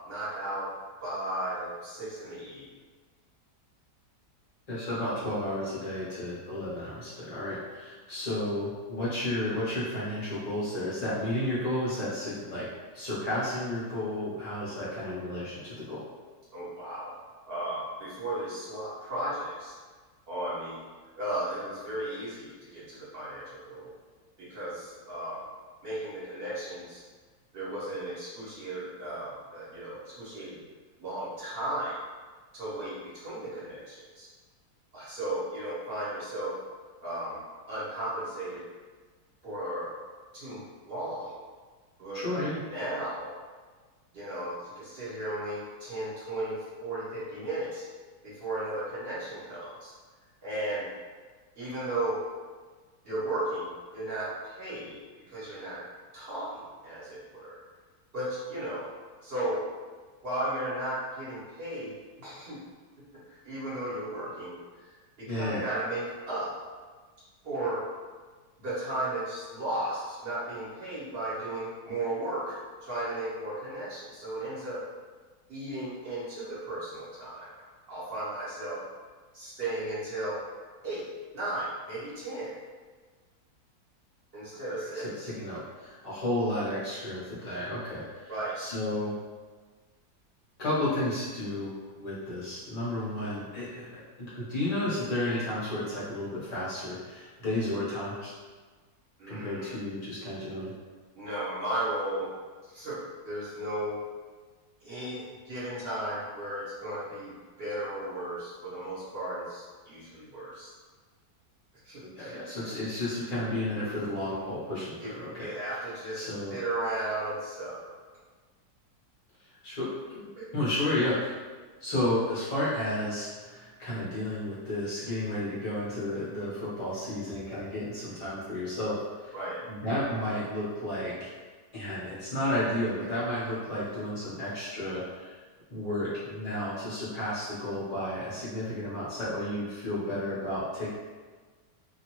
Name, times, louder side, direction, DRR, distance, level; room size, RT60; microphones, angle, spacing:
voice 1, 0.1-0.7 1.0-2.6 16.5-17.1 17.5-19.7 20.3-20.8 21.2-23.9 24.4-25.5 25.8-27.0 27.5-30.6 31.0-31.9 32.5-34.3 34.9-36.6 37.0-37.4 37.7-38.6 39.4-39.9 40.3-41.4 42.0-43.3 44.1-47.9 48.2-49.9 50.4-50.9 51.6-52.2 53.0-54.9 55.3-55.8 56.1-57.6 58.1-58.9 59.2-59.6 60.2-62.6 63.3-64.5 65.2-66.5 67.4-67.8 68.6-74.8 75.5-78.8 79.3-80.4 80.8-81.0 81.3-82.5 84.3-85.3 88.3-88.5 99.2-99.7 101.1-102.3 102.6-103.0 103.2-104.0 104.8-110.7 111.8-112.3 112.6-112.7 115.0-117.8 120.4-120.5 129.3-129.6, right 1 dB, 40° right, -9 dB, 1.2 m, -35 dB
voice 2, 4.7-12.7 12.9-16.0 42.1-42.6 65.3-65.6 84.9-89.1 90.6-91.7 92.0-98.3 99.3-100.7 112.2-115.8 116.1-116.6 119.6-119.9 120.1-120.3 120.5-121.3 121.8-129.4 129.7-131.3 131.7-135.4 135.7-140.9, left 1 dB, 50° left, -9 dB, 0.4 m, -32 dB
2.8 x 2.5 x 2.9 m, 1.4 s
omnidirectional pair, 1.8 m